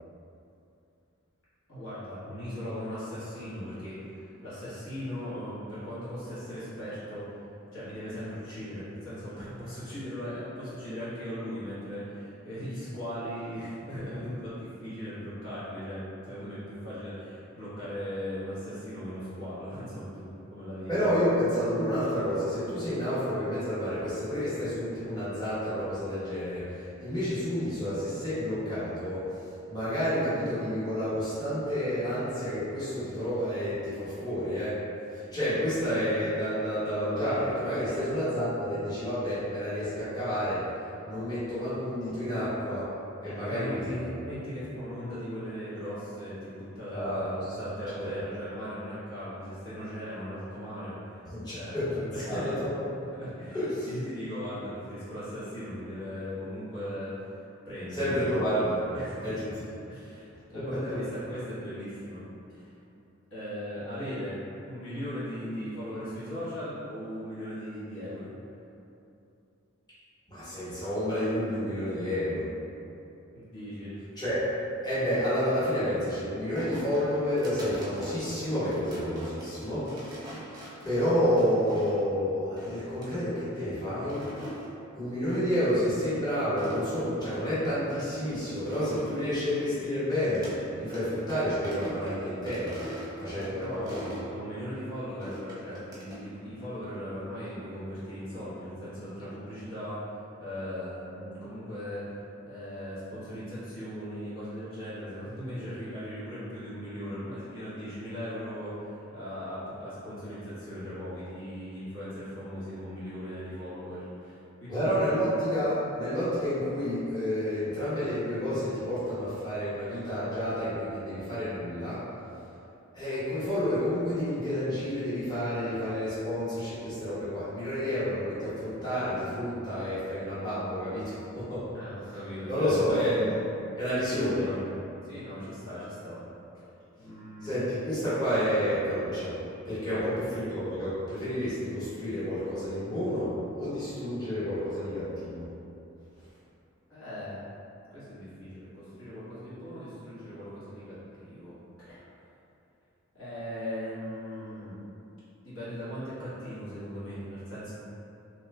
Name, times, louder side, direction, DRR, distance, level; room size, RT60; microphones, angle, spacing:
voice 1, 1.7-7.3 7.7-21.0 37.9-38.1 43.2-51.8 52.1-52.7 53.1-53.6 53.8-57.4 57.6-58.5 58.9-59.4 59.9-62.7 63.3-68.3 73.3-74.0 93.3-100.0 100.4-102.0 102.5-115.2 131.7-133.0 134.0-134.7 135.0-136.2 136.5-136.6 137.0-137.5 139.8-140.0 146.9-147.5 147.9-152.0 153.1-154.7 155.4-157.7, equal, 70° left, -12 dB, 1.3 m, -38 dB
voice 2, 20.9-29.2 29.7-34.8 35.1-40.7 41.0-42.9 43.2-44.0 46.9-47.3 47.9-48.1 51.3-52.0 52.2-52.5 53.5-53.9 57.9-58.9 59.2-59.5 60.5-60.6 70.3-72.5 74.2-74.5 74.8-80.1 80.8-84.2 84.9-90.5 90.8-92.8 93.2-93.9 114.7-122.0 122.9-131.6 132.5-133.4 133.8-134.5 137.4-139.4 139.6-145.5, equal, 20° left, -14 dB, 1.1 m, -30 dB
sound 1, 76.6-82.1 82.6-83.2 83.9-84.7 85.2-85.6 85.8-85.9 86.4-87.4 87.9-90.6 90.9-91.0 91.3-94.3 95.2-96.2, equal, 20° right, 0.7 m, -43 dB
3.0 x 2.3 x 3.2 m, 2.7 s
head